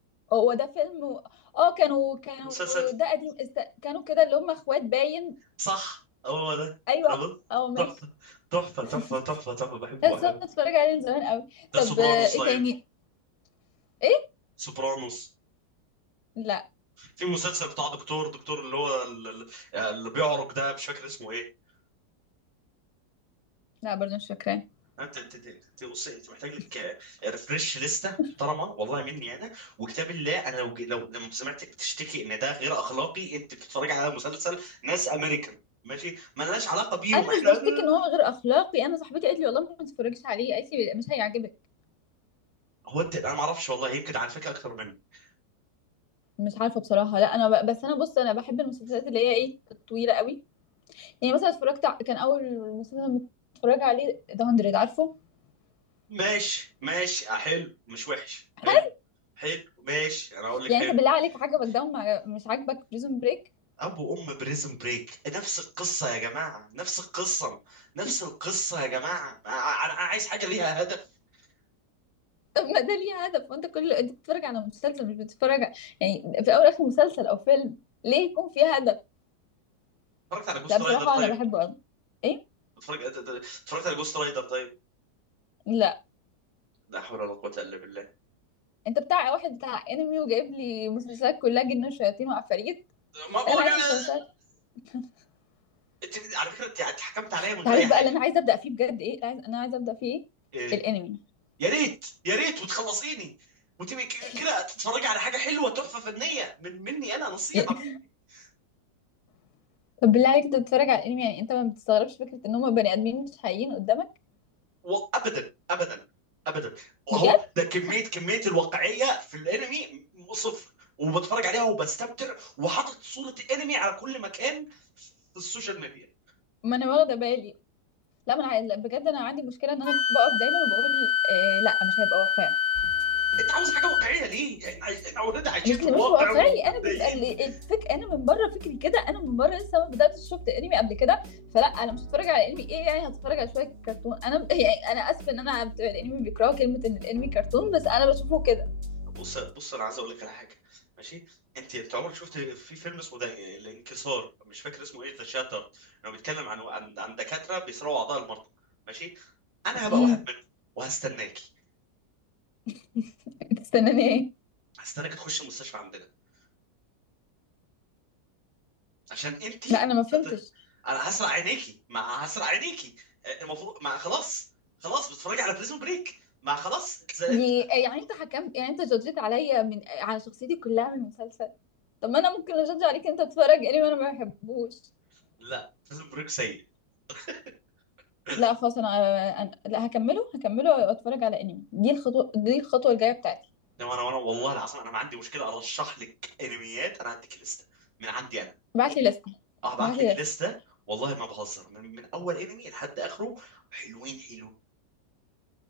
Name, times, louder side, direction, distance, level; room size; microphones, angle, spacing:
voice 1, 0.3-1.2 1.5-5.3 6.9-7.2 7.5-7.9 10.0-12.7 14.0-14.2 16.4-16.6 23.8-24.6 28.2-28.3 37.1-41.5 46.4-49.5 49.9-50.4 50.9-53.2 53.6-55.1 58.6-58.9 60.7-63.4 72.6-77.8 78.0-79.0 80.7-81.7 82.2-82.4 85.7-85.9 88.9-92.7 93.5-94.2 94.9-95.0 97.4-100.2 100.7-101.2 104.2-104.4 107.5-107.7 110.0-114.1 117.1-117.4 126.6-127.5 128.3-132.5 135.6-141.2 141.5-148.6 159.9-160.2 162.7-163.1 163.5-164.2 169.7-170.4 177.3-181.5 182.0-184.8 188.4-193.3 198.7-199.3 199.8-200.2, left 10 dB, 70° left, 1.1 m, -25 dB
voice 2, 2.4-2.9 5.6-6.0 6.2-6.7 7.1-7.3 7.8-7.9 8.2-10.4 11.7-12.6 14.6-15.3 17.0-21.4 25.0-25.5 25.8-33.4 33.7-35.6 35.8-38.0 42.9-44.9 56.1-58.8 59.4-60.9 63.8-71.0 80.3-81.3 82.8-84.7 86.9-88.0 93.1-94.2 96.1-98.0 100.5-100.8 101.6-103.3 103.9-108.0 108.3-108.5 114.8-115.4 115.7-116.0 116.5-117.3 117.7-120.6 121.0-125.1 125.4-126.0 133.5-136.6 136.8-137.3 149.2-150.5 150.7-151.2 151.6-158.4 158.9-159.3 159.6-160.2 160.8-161.5 164.8-166.0 169.1-169.8 170.8-172.9 173.2-174.4 174.8-176.0 176.4-177.4 185.4-185.6 185.9-186.6 187.1-187.4 188.3-188.4 193.8-196.1 196.4-197.6 198.0-198.5 199.6-200.5 200.9-204.5, right 2 dB, 85° right, 3.9 m, -31 dB
Wind instrument woodwind instrument, 129.9-134.1, left 9 dB, 85° left, 1.4 m, -25 dB
sound 1, 132.7-149.5, equal, 40° right, 1.7 m, -39 dB
17.0 x 7.3 x 2.3 m
omnidirectional pair, 1.9 m